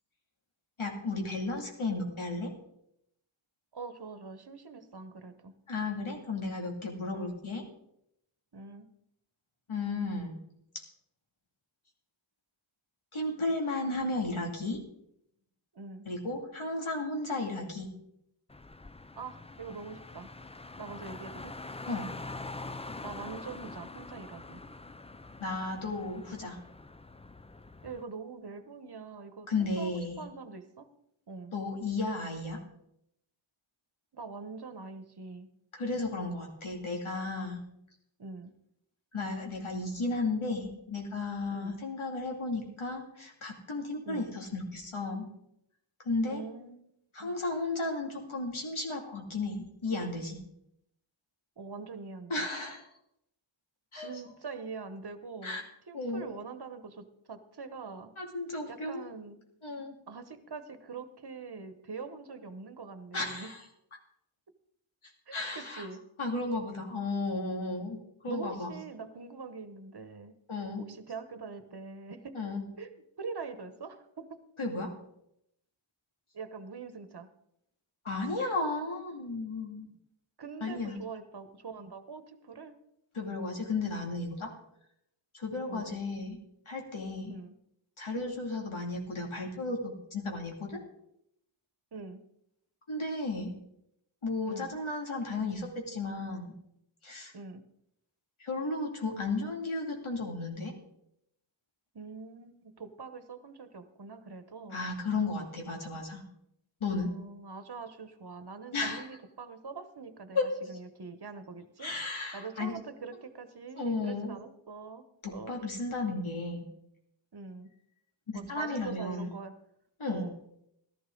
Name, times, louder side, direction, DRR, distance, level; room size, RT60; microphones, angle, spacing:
voice 1, 0.8-2.5 5.7-7.6 9.7-10.4 13.1-14.8 16.1-18.0 21.9-22.1 25.4-26.6 29.5-30.2 31.5-32.6 35.7-37.6 39.1-45.3 46.0-46.4 47.2-50.4 52.3-52.9 53.9-54.2 55.4-55.6 55.9-56.3 58.2-59.0 59.6-59.9 63.1-63.6 65.3-65.9 66.2-68.8 70.5-70.8 72.3-72.6 74.6-74.9 78.0-79.9 80.6-81.0 83.1-84.5 85.3-86.4 86.7-87.3 88.0-90.8 92.9-93.5 94.2-96.5 97.0-97.3 98.4-100.7 104.7-106.2 106.8-107.1 108.7-109.1 110.3-110.5 111.8-112.7 113.8-114.3 115.2-116.7 118.3-119.3 120.0-120.3, left 3 dB, 90° left, 0 dB, 2.6 m, -34 dB
voice 2, 3.7-5.5 7.1-7.3 8.5-8.9 15.7-16.1 19.2-20.3 20.8-21.6 23.0-24.6 27.8-30.9 31.3-31.5 34.1-35.5 38.2-38.5 41.5-41.8 44.0-44.3 46.2-46.9 47.2-47.4 51.6-52.5 53.9-55.6 55.9-58.1 58.7-59.4 60.1-63.5 65.3-66.0 68.3-70.4 70.9-72.4 72.8-74.4 76.3-77.3 80.4-82.8 85.7-86.0 87.3-87.5 91.9-92.2 94.5-94.8 97.3-97.6 101.9-104.9 107.0-111.9 112.3-115.0 115.3-115.6 117.3-117.7 118.3-119.5 120.1-120.4, right 4 dB, 55° right, 10 dB, 1.1 m, -44 dB
Car, 18.5-28.0, left 2 dB, 15° left, 0.5 m, -45 dB
15.0 x 12.5 x 3.9 m, 0.77 s
wide cardioid pair, 70°, 47 cm